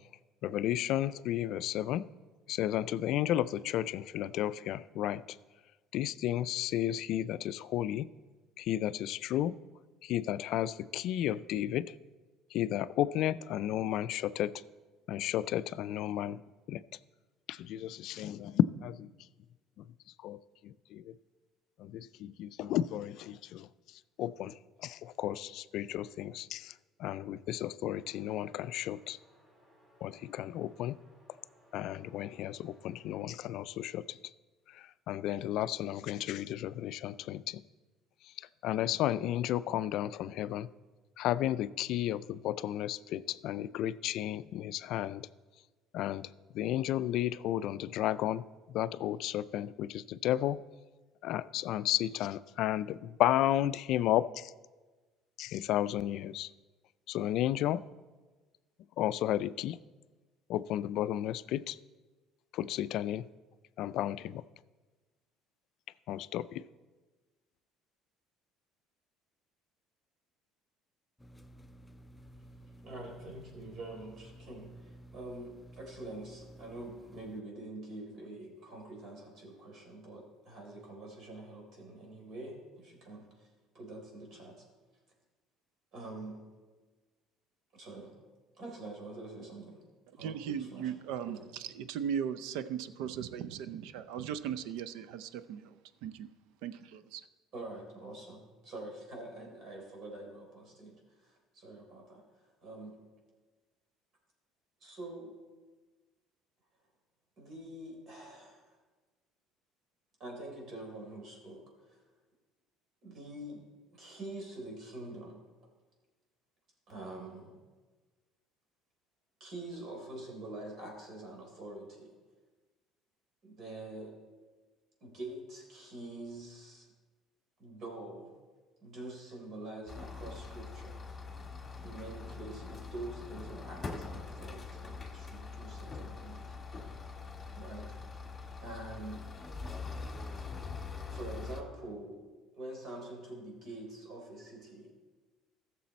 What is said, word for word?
Revelation three, verse seven says, "And to the angel of the church in Philadelphia write, These things says he that is holy, he that is true, he that has the key of David, he that openeth and no man shutteth, and shutteth and no man openeth." So Jesus is saying that he has a key, right? It's called the key of David, and this key gives him authority to open, of course, spiritual things. And with this authority, no one can shut what he can open, and when he has opened, no one can also shut it. And then the last one I'm going to read is Revelation twenty. "And I saw an angel come down from heaven, having the key of the bottomless pit and a great chain in his hand. And the angel laid hold on the dragon, that old serpent, which is the devil and Satan, and bound him up a thousand years." So an angel also had a key, opened the bottomless pit, put Satan in, and bound him up. I'll stop here. All right, thank you very much, King. Um, Excellence. I know maybe we didn't give a concrete answer to your question, but has the conversation helped in any way? If you can put that in the chat. Um, sorry, Excellence, you wanted to say something? I didn't hear you. Um, it took me a second to process what you said in the chat. I was just going to say yes, it has definitely helped. Thank you. Thank you, brothers. All right, awesome. Sorry, I, I forgot that you were up on stage. Sorry about that. Um, so the and thank you to everyone who spoke. The keys to the kingdom. Um, keys often symbolize access and authority. The gate, keys, door do symbolize across scripture in many places those things of access and authority to certain things, right? And for example, when Samson took the gates of a city,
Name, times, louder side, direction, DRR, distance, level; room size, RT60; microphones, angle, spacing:
voice 1, 0.4-2.1 2.5-5.4 5.9-8.1 8.6-9.6 10.0-12.0 12.5-14.6 15.1-16.4 16.7-16.8 17.5-19.1 19.8-19.9 20.2-21.2 21.8-26.7 27.0-29.2 30.0-31.0 31.7-34.2 34.7-37.6 38.2-40.7 41.2-45.3 45.9-50.6 51.2-54.5 55.4-56.5 57.1-57.8 59.0-59.8 60.5-61.8 62.5-63.3 63.8-64.4 66.1-66.6, left 12 dB, 65° left, 17 dB, 0.3 m, -33 dB
sound 1, 27.9-33.2, equal, 30° right, 3.6 m, -64 dB
sound 2, 71.2-77.4, right 1 dB, 5° left, 0.5 m, -54 dB
voice 2, 72.8-83.5 83.7-84.7 85.9-86.4 87.7-88.1 88.6-89.8 90.2-90.9 91.3-91.5 97.5-103.0 104.8-105.3 107.4-108.8 110.2-112.0 113.0-113.6 113.9-115.4 116.9-117.6 119.4-122.1 123.4-124.1 125.0-126.9 127.6-128.3 128.8-131.1 131.8-136.5 137.5-138.2 138.6-139.2 141.1-142.2 142.5-144.9, right 2 dB, 55° right, 0 dB, 3.7 m, -46 dB
voice 3, 90.2-96.3 96.6-97.2, right 8 dB, 80° right, 14 dB, 0.5 m, -38 dB
sound 3, 129.9-141.6, left 4 dB, 20° left, 1.6 m, -43 dB
14.5 x 6.8 x 4.2 m, 1.3 s
supercardioid pair, 105°, 0 cm